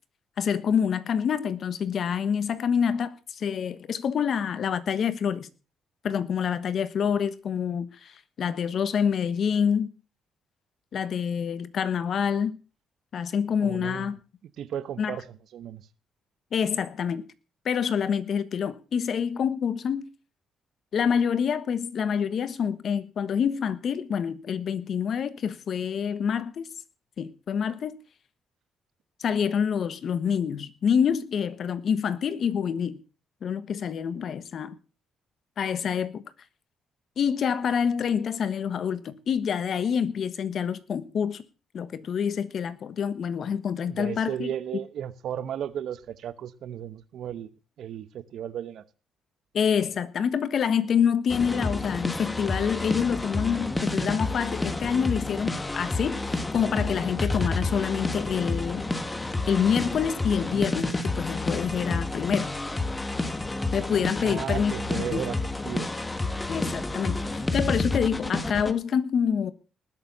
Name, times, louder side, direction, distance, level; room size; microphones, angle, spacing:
voice 1, 0.4-5.5 6.0-9.9 10.9-12.6 13.1-14.2 15.0-15.2 16.5-17.2 17.6-20.1 20.9-26.7 27.2-28.0 29.2-33.0 33.4-34.8 35.6-36.2 37.2-41.4 41.7-44.5 49.5-58.9 59.5-62.5 63.7-65.2 66.5-69.5, left 7 dB, 60° left, 1.3 m, -27 dB
voice 2, 13.6-14.1 14.6-15.9 43.8-47.5 47.8-48.8 64.2-65.4 65.6-65.9, right 10 dB, 70° right, 0.9 m, -35 dB
sound 1, 51.3-68.7, left 2 dB, 15° left, 1.5 m, -30 dB
19.5 x 6.9 x 5.6 m
cardioid pair, 90°, 0 cm